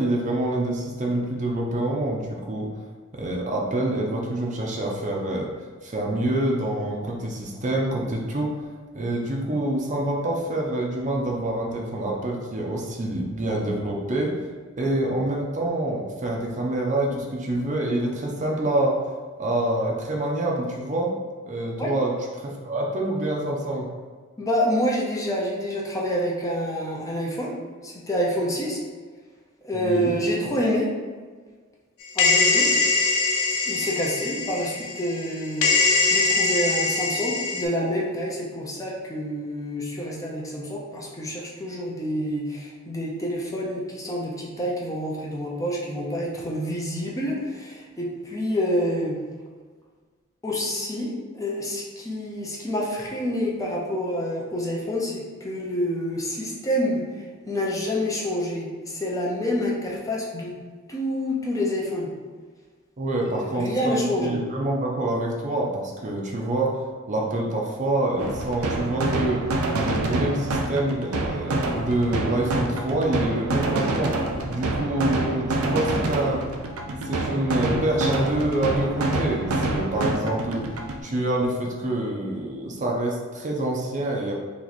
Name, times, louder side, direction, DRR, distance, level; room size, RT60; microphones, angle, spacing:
voice 1, 0.0-2.7 3.1-5.5 5.8-8.7 8.9-14.3 14.8-19.0 19.4-21.1 21.5-23.9 29.7-30.1 63.0-66.7 67.1-69.4 69.8-74.1 74.5-76.4 76.9-80.6 81.0-84.3, right 1 dB, 35° right, -1 dB, 0.6 m, -26 dB
voice 2, 24.4-27.5 27.8-28.8 29.6-30.9 32.2-32.7 33.7-49.2 50.4-60.5 60.9-62.1 63.2-64.4, equal, 15° left, -3 dB, 0.6 m, -27 dB
sound 1, 32.2-35.3 35.6-37.6, left 3 dB, 70° left, 0.6 m, -22 dB
sound 2, 68.2-81.0, right 2 dB, 80° right, 0.5 m, -27 dB
3.0 x 3.0 x 4.0 m, 1.5 s
head